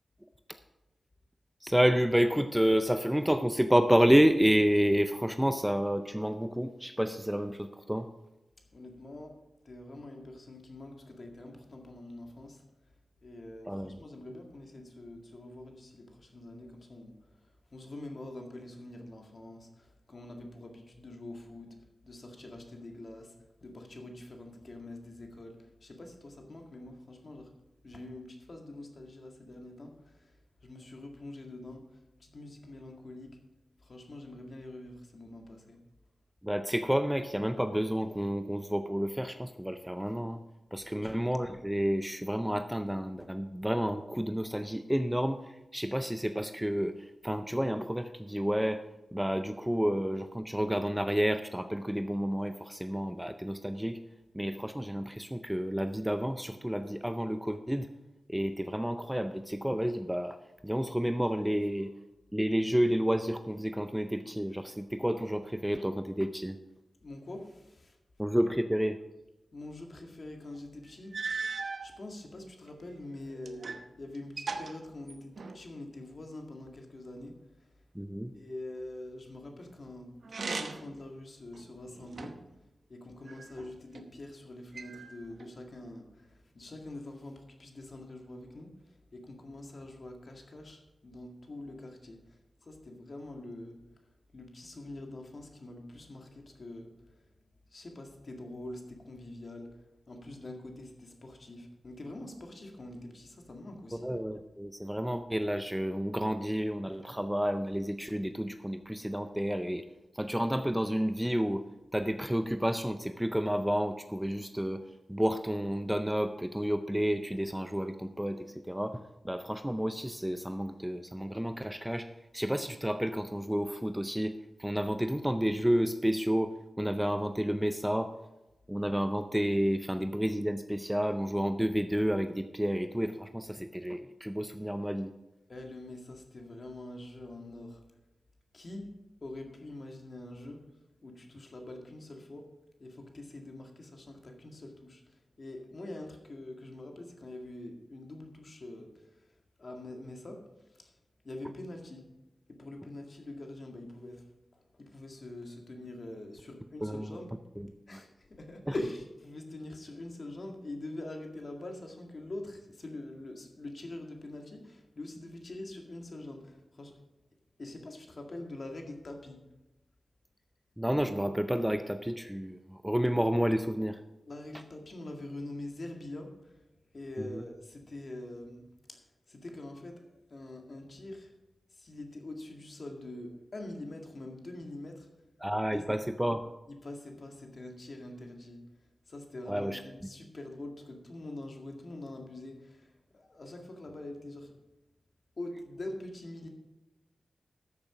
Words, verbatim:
Salut, bah écoute, euh, ça fait longtemps qu'on s'est pas parlé et franchement, ça, tu me manques beaucoup. Je sais pas si c'est la même chose pour toi. Honnêtement, t'es vraiment une personne qui me manque parce que t'as été important pendant mon enfance. Et euh, Pareil. franchement, j'aimerais bien qu'on essaie de se, de se revoir d'ici les prochaines années. Comme ça, on, on se remémore un peu les souvenirs de l'enfance. Quand on avait pour habitude de jouer au foot, de sortir acheter des glaces, de partir aux différentes kermesses des écoles. Je sais pas si toi ça te manque, mais moi, franchement, genre, j'ai eu une petite phase de nostalgie là ces derniers temps. Je me suis replongé dedans. Petite musique mélancolique. Franchement, j'aimerais bien les revivre ces moments passés. Bah tu sais quoi, mec, il y a même pas besoin qu'on qu'on se voit pour le faire. Je pense qu'on va le faire maintenant, hein. Parce que même moi, j'ai- je suis vraiment atteint d'un d'un- vraiment un coup de nostalgie énorme. Je sais pas si c'est parce que, enfin, tu vois, il y a un proverbe qui dit ouais, bah du coup, euh, genre quand tu regardes en arrière, tu te rappelles que des bons moments et forcément, bah t'es nostalgique. Mais franchement, j'ai l'impression que la vie d'avant, surtout la vie avant le Covid, était vraiment incroyable. Et tu sais quoi, vas-y, bah viens, on se remémore les les, les jeux et les loisirs qu'on faisait quand on était petit. Genre, c'était quoi ton jeu préféré toi quand t'étais petit? Mon quoi? Ton jeu préféré? Mon jeu préféré quand j'étais petit, je pense, je sais pas si tu te rappelles, mais euh, il y avait une petite période quand on était tout petit, on était voisins pendant quelques années. Mhm. Et euh, je me rappelle quand tous les enfants de la rue se, se rassemblaient et qu'on commençait à jeter des pierres sur les fenêtres de, de chacun, de chacun des enfants pour qu'ils puissent descendre et jouer avec nous. Et qu'on commençait à jouer à cache-cache dans tout le quartier. Ça, c'était vraiment le, le petit souvenir d'enfance qui m'a le plus marqué parce que je sais pas, c'était drôle, c'était convivial. En plus, d'un côté, c'était sportif. On était vraiment sportif quand on était petit, ça, ça me manque Ouais, aussi. ouais, c'est c'est vraiment vrai. Là, je- on grandit, on a le travail, on a les études et tout, du coup, on est plus sédentaire. Et enfin, tu rentres un peu dans une vie où tu as des préoccupations. C'est plus comme avant où tu pouvais juste euh, boire ton Don-Up et ton Yoplait et tu descends jouer avec ton pote, et cetera. Bah, franchement, moi aussi, c'est, ça me manque de, ça me manque vraiment cache-cache. Je sais pas si tu te rappelles quand on jouait au foot aussi. On inventait tout le temps des jeux spéciaux. On avait inventé le Mesa. On avait inventé enfin, des brésiliennes spéciales, on jouait en deux v deux avec des pierres et tout, et franchement, ça, c'était les plus beaux souvenirs de ma vie. Eh, le Mesa, c'était vraiment un jeu en or. Qui aurait pu imaginer un jeu où tu touches la balle qu'une seule fois et il faut que tu essayes de marquer sachant que tu n'as qu'une seule touche. Et moi, il y a un truc que, que je me rappelle, c'est quand il y avait une double touche euh, à Me- Mesa, il y avait penalty. Et pour le penalty, le gardien, bah, il pouvait, être- il pouvait se, se tenir euh, sur une seule jambe. Il pouvait se tenir sur une seule jambe et il devait arrêter la balle, sachant que l'autre, c'est le, le, le tireur de penalty, lui aussi devait tirer sur une seule jambe. Franchement. Et je sais pas si tu te rappelles de la règle tapis. Non, non, je me rappelle pas de Darek Tapi, tu remémore-moi les souvenirs. La règle tapis, on l'avait renommée Zerbia. Et Mhm. euh, c'était euh, c'était qu'en fait, un, un tir, s'il était au-dessus du sol de un millimètre ou même deux millimètres, Ah, il passait pas. il passait pas, c'était un tir interdit. Ça, c'était Ouais, vraiment ouais, un je- truc super drôle parce que tout le monde en jouait, tout le monde en abusait. À chaque fois que la balle était genre haute d'un petit millimètre,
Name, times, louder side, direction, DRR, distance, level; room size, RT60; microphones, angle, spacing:
voice 1, 1.6-8.1 13.7-14.0 36.4-40.4 40.7-48.8 49.1-54.0 54.3-57.9 58.3-60.4 60.6-61.9 62.3-66.6 68.2-69.0 77.9-78.3 103.9-109.8 110.2-111.6 111.9-114.8 115.1-122.1 122.3-128.1 128.7-135.1 156.8-157.2 157.6-158.0 158.7-158.8 170.8-174.0 177.2-177.4 185.4-186.5 189.5-189.8, equal, 5° right, 8 dB, 0.5 m, -30 dB
voice 2, 8.7-9.4 9.6-12.6 13.2-17.2 17.4-21.7 22.0-23.4 23.6-27.5 27.8-30.4 30.6-33.4 33.8-35.8 40.8-41.2 61.8-61.9 67.0-68.0 69.5-77.7 78.3-82.4 82.9-93.8 94.3-96.9 97.7-104.1 135.5-137.8 138.5-138.9 139.2-140.7 141.0-142.5 142.8-149.3 149.6-150.5 150.8-150.9 151.2-152.1 152.5-154.3 154.5-157.4 157.9-167.0 167.6-169.5 174.3-176.6 176.9-179.0 179.3-180.0 180.3-181.3 181.7-185.1 185.7-186.0 186.7-188.6 189.1-194.5 195.4-196.5, left 1 dB, 45° left, 2 dB, 2.0 m, -45 dB
sound 1, 70.5-70.6 71.1-71.9 72.7-73.9 74.1-75.7 80.2-81.0 81.5-82.5 83.3-84.1 84.7-85.5, right 4 dB, 65° right, 0.9 m, -39 dB
13.5 x 7.2 x 5.0 m, 1.0 s
wide cardioid pair, 125°, 0 cm